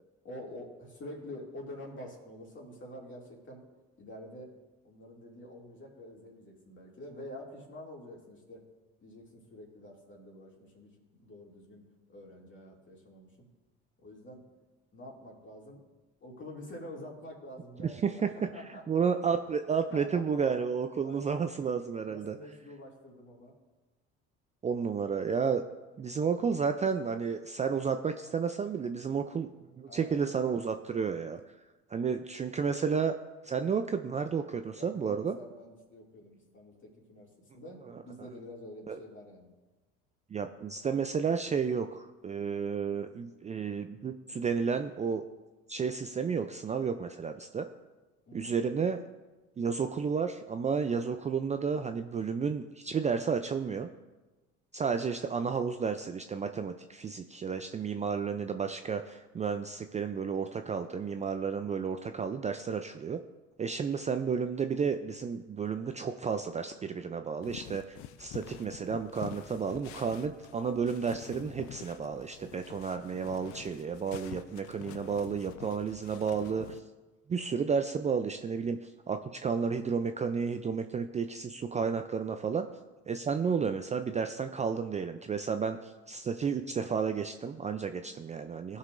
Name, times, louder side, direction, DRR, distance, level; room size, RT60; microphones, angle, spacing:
voice 1, 0.2-3.6 4.0-4.5 4.8-8.6 9.0-13.5 14.0-14.4 14.9-15.8 16.2-18.8 19.9-20.2 21.0-21.5 22.0-23.5 29.9-30.1 34.7-39.5 48.3-48.6, left 1 dB, 40° left, -1 dB, 2.5 m, -47 dB
voice 2, 18.0-18.5 18.9-22.4 24.6-25.6 26.0-29.5 29.8-31.5 31.9-33.1 33.4-35.4 37.9-38.0 38.9-39.0 40.3-45.2 45.7-47.7 48.3-49.0 49.6-53.9 54.7-63.2 63.6-76.8 77.3-78.8 79.1-82.7 83.1-88.8, right 6 dB, 25° right, 7 dB, 0.4 m, -32 dB
sound 1, 67.4-76.8, left 12 dB, 70° left, 0.5 m, -47 dB
17.0 x 5.6 x 2.6 m, 1.2 s
supercardioid pair, 75°, 31 cm